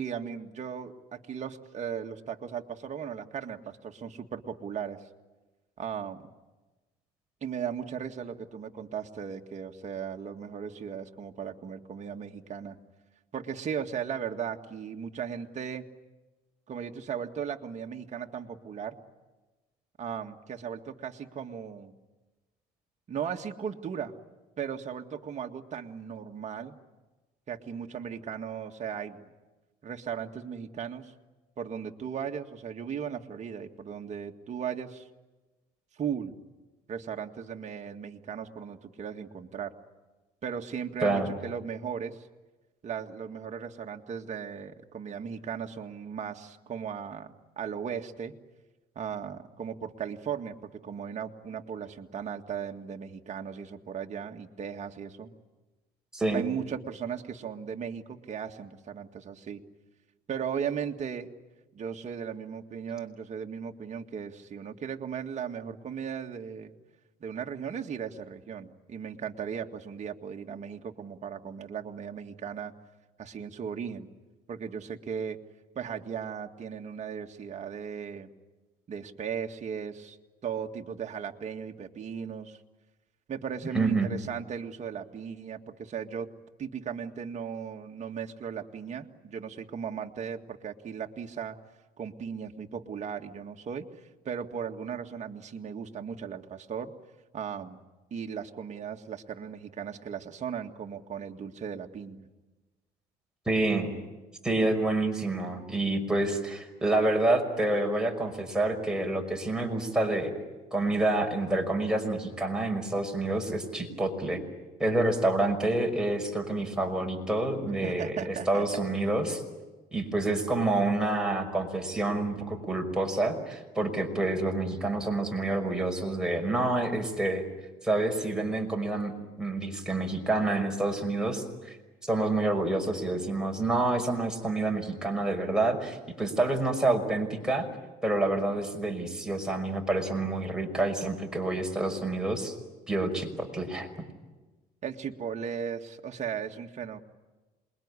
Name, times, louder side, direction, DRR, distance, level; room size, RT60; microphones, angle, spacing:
voice 1, 0.0-5.1 5.8-6.2 7.4-12.8 13.3-15.8 16.7-19.0 20.0-21.9 23.1-24.1 24.6-26.8 27.5-29.3 29.8-31.1 31.6-35.1 36.0-36.3 36.9-39.7 40.4-42.3 42.8-48.3 49.0-55.3 56.3-59.6 60.3-61.3 61.7-66.7 67.2-72.7 73.2-74.1 74.5-75.4 75.8-78.3 78.9-80.2 80.4-82.6 83.3-86.3 86.6-91.6 92.0-93.9 94.3-96.9 97.3-97.8 98.1-102.3 117.8-118.6 122.4-122.5 144.8-147.0, right 7 dB, 45° right, 3 dB, 2.0 m, -37 dB
voice 2, 83.7-84.1 103.5-103.9 104.4-110.3 110.7-114.4 114.8-119.4 119.9-127.4 127.8-129.1 129.4-131.8 132.1-137.7 138.0-142.5 142.9-143.9, right 2 dB, 5° right, 1 dB, 5.6 m, -28 dB
27.5 x 22.0 x 9.8 m, 1.2 s
cardioid pair, 110°, 17 cm